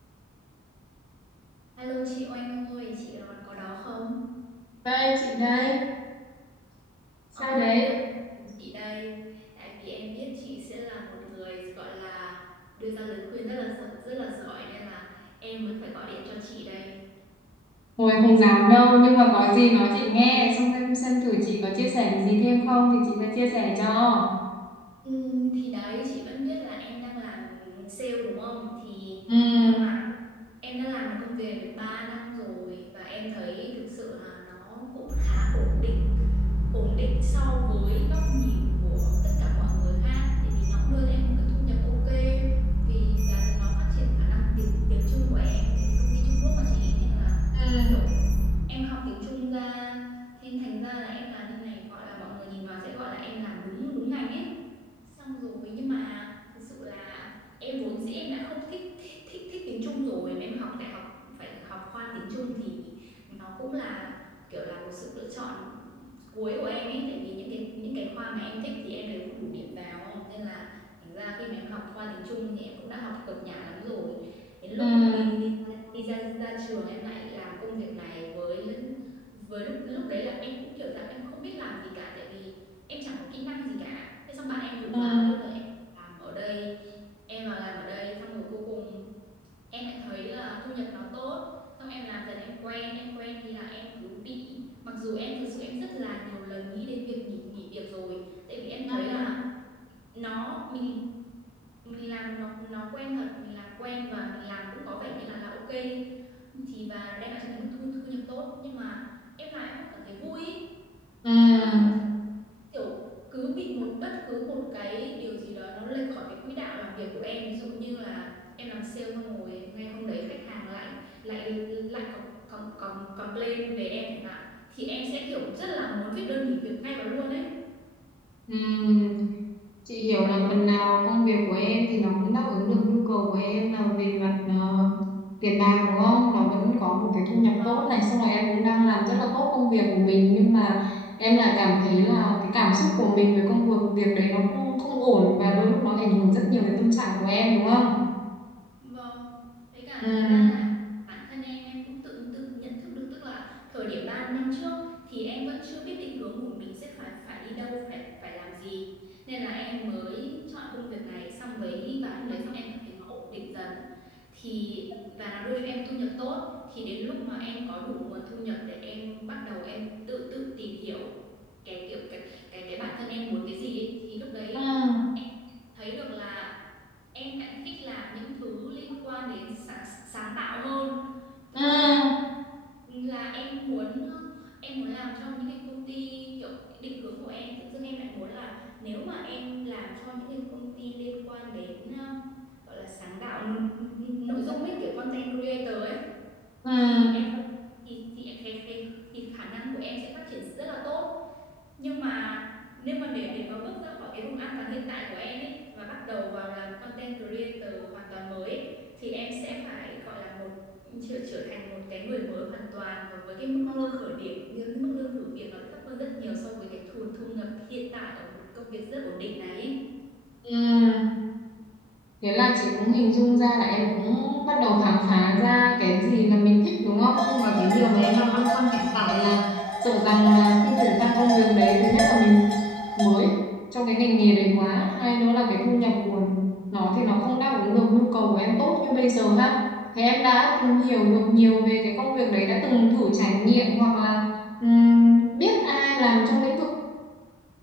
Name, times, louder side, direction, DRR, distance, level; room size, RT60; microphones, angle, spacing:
voice 1, 1.8-4.2 7.3-8.0 8.3-12.4 12.8-16.9 25.0-29.2 29.6-30.0 30.6-36.4 36.7-42.5 42.8-47.4 47.8-48.2 48.7-50.0 50.4-54.5 55.2-56.3 56.5-57.3 57.6-64.1 64.5-79.0 79.3-82.5 82.9-85.6 85.9-86.9 87.3-89.1 89.7-91.4 91.8-98.2 98.5-99.4 100.1-101.0 101.8-106.0 106.5-109.0 109.4-110.6 111.5-111.9 112.7-113.0 113.3-118.3 118.6-122.2 122.5-124.4 124.7-127.5 129.9-130.7 137.6-138.0 148.8-149.4 149.7-150.6 151.1-171.1 171.6-174.8 175.2-175.3 175.7-176.5 177.1-181.0 181.5-182.1 182.9-192.3 192.7-196.0 196.8-197.3 197.9-201.1 201.8-202.4 202.8-210.5 210.8-219.8 228.2-228.5 240.5-240.7, equal, 30° right, -5 dB, 0.9 m, -36 dB
voice 2, 4.8-5.8 7.4-7.9 18.0-24.3 29.3-29.8 47.5-47.9 74.8-75.3 84.9-85.3 98.9-99.3 111.2-112.0 128.5-129.2 129.9-135.0 135.4-148.0 150.0-150.5 162.2-162.3 174.5-175.0 181.5-182.1 196.6-197.2 220.4-221.1 222.2-232.5 233.0-233.4 233.7-236.4 236.7-239.5 239.9-244.2 244.6-246.7, equal, 25° left, -3 dB, 0.7 m, -21 dB
sound 1, 35.1-48.6, equal, 75° left, 1.4 m, -23 dB
sound 2, 227.1-233.1, right 2 dB, 5° left, 0.3 m, -27 dB
4.8 x 3.9 x 2.3 m, 1.4 s
head